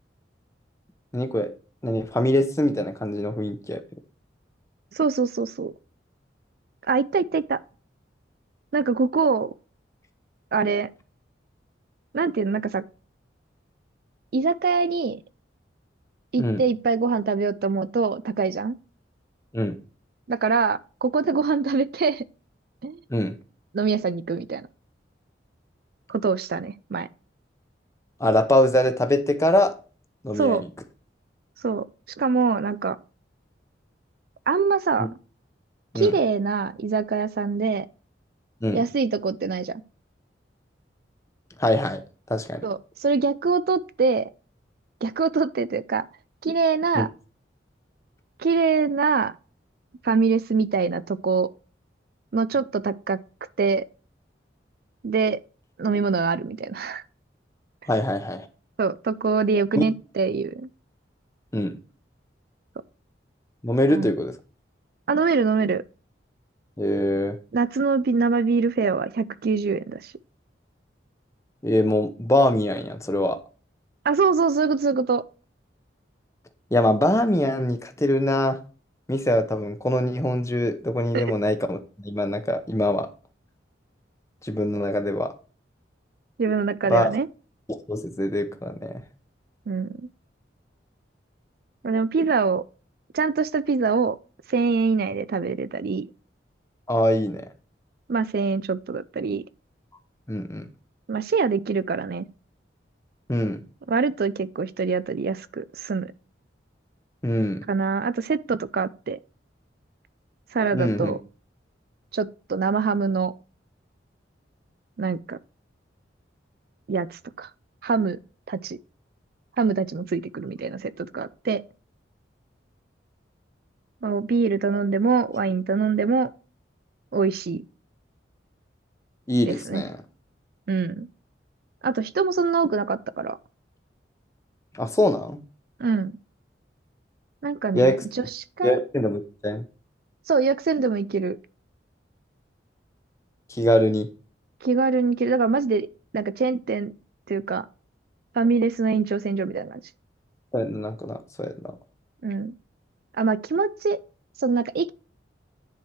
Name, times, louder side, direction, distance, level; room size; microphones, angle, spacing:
voice 1, 1.1-1.5 1.8-3.8 16.4-16.6 19.5-19.7 23.1-23.3 28.2-29.7 30.2-30.7 35.9-36.1 38.6-38.8 41.6-42.0 42.3-42.6 47.0-47.1 57.9-58.5 59.7-59.8 61.5-61.8 63.6-64.3 66.8-67.4 71.6-73.4 76.7-78.6 79.1-83.1 84.4-85.3 86.9-87.1 87.7-89.0 96.9-97.4 100.3-100.7 103.3-103.6 107.2-107.6 110.7-111.1 129.3-129.9 134.7-135.4 137.7-138.0 138.6-139.6 143.5-144.1 150.5-151.5, left 1 dB, 15° left, 0.9 m, -23 dB
voice 2, 4.9-5.7 6.9-7.6 8.7-9.5 10.5-10.9 12.1-12.8 14.3-15.2 16.3-18.8 20.3-22.3 22.8-23.0 23.7-24.7 26.1-27.1 30.4-30.6 31.6-31.9 32.2-33.0 34.5-35.1 35.9-37.9 38.7-39.8 42.6-44.3 45.0-46.1 46.4-47.1 48.4-49.3 50.0-51.5 52.3-53.2 53.6-53.9 55.0-55.4 55.8-57.0 58.8-60.7 63.9-64.1 65.1-65.8 67.5-70.1 74.0-75.2 81.1-81.3 86.4-87.3 89.7-90.0 91.8-92.6 93.1-94.2 94.5-96.1 98.1-99.4 101.1-102.3 103.9-106.1 107.7-109.2 110.5-111.2 112.1-113.3 115.0-115.4 116.9-117.5 117.8-118.2 118.5-118.8 119.6-121.6 124.0-126.3 127.1-127.6 129.5-129.8 130.7-131.1 131.8-133.4 135.8-136.2 137.4-138.8 140.3-141.4 144.6-145.9 146.1-146.9 147.3-147.7 148.3-149.8 152.2-152.5 153.2-154.0 154.4-154.9, right 5 dB, 55° right, 0.4 m, -24 dB
10.5 x 4.6 x 4.6 m
head